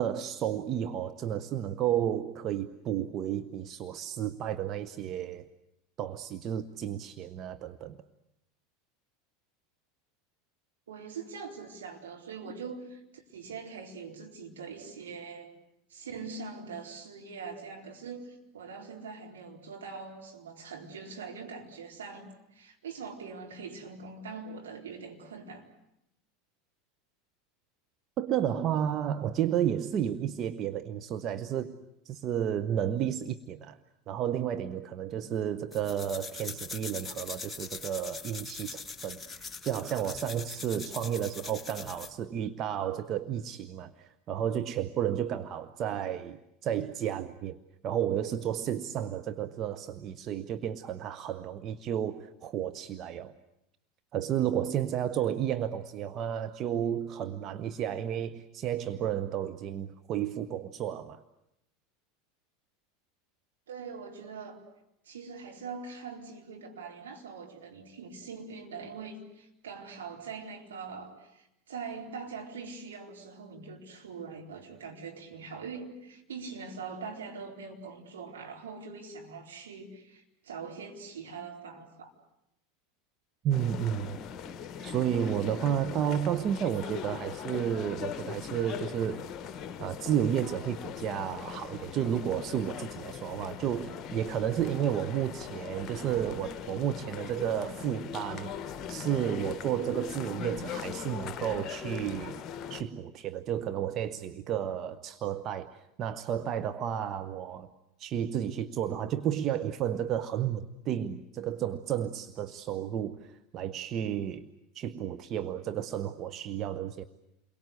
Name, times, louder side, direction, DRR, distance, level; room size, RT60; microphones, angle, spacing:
voice 1, 0.0-5.5 6.0-8.0 28.2-31.8 32.0-33.8 34.1-47.6 47.8-53.3 54.1-61.2 83.4-84.2 84.8-89.3 89.8-102.4 102.7-107.7 108.0-114.5 114.7-117.0, right 10 dB, 40° right, 9 dB, 0.9 m, -32 dB
voice 2, 10.9-15.5 15.9-25.7 63.7-64.6 65.0-82.1, right 5 dB, 75° right, 0 dB, 4.4 m, -43 dB
sound 1, 35.7-42.2, left 4 dB, 15° left, 1.5 m, -42 dB
sound 2, 83.5-102.8, left 8 dB, 35° left, 1.3 m, -40 dB
29.5 x 22.5 x 8.2 m, 0.84 s
figure-of-eight pair, 80°, 0 cm